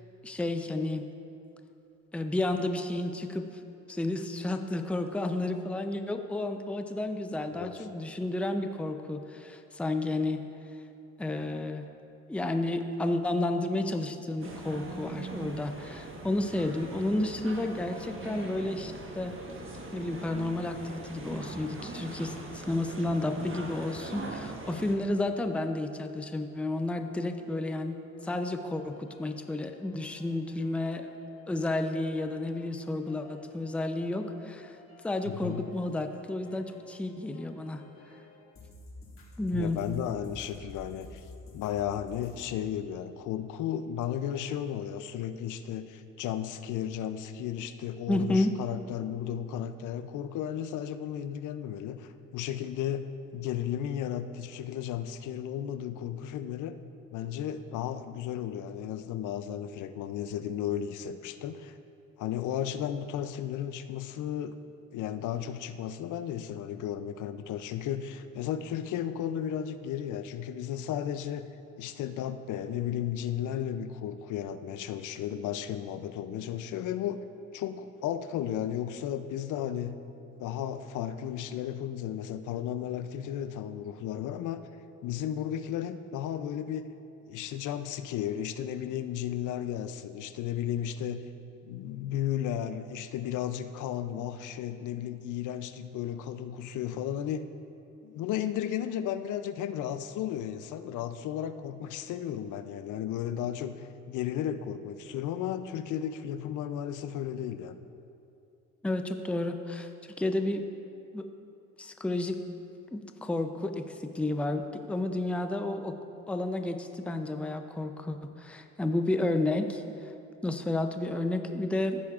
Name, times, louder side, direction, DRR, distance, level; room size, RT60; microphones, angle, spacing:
voice 1, 0.2-1.1 2.1-3.5 3.9-10.4 11.2-11.9 12.3-19.3 19.9-31.1 31.5-34.8 35.0-37.8 39.4-39.8 48.1-48.5 108.8-109.9 110.2-110.7 111.1-111.3 111.8-112.4 112.9-116.0 116.3-120.1 120.4-122.0, left 2 dB, 5° left, 6 dB, 0.5 m, -31 dB
voice 2, 7.5-7.9 35.2-35.7 39.5-41.3 41.5-56.8 57.1-61.8 62.2-64.5 64.9-71.5 71.8-77.2 77.5-80.0 80.4-84.6 85.0-86.9 87.3-91.3 91.6-97.5 98.0-107.8, left 10 dB, 80° left, 11 dB, 0.5 m, -34 dB
sound 1, 14.4-25.0, right 2 dB, 40° right, 1.3 m, -41 dB
sound 2, 28.8-42.5, left 2 dB, 45° left, 1.9 m, -52 dB
15.0 x 8.3 x 2.4 m, 2.6 s
cardioid pair, 90°, 30 cm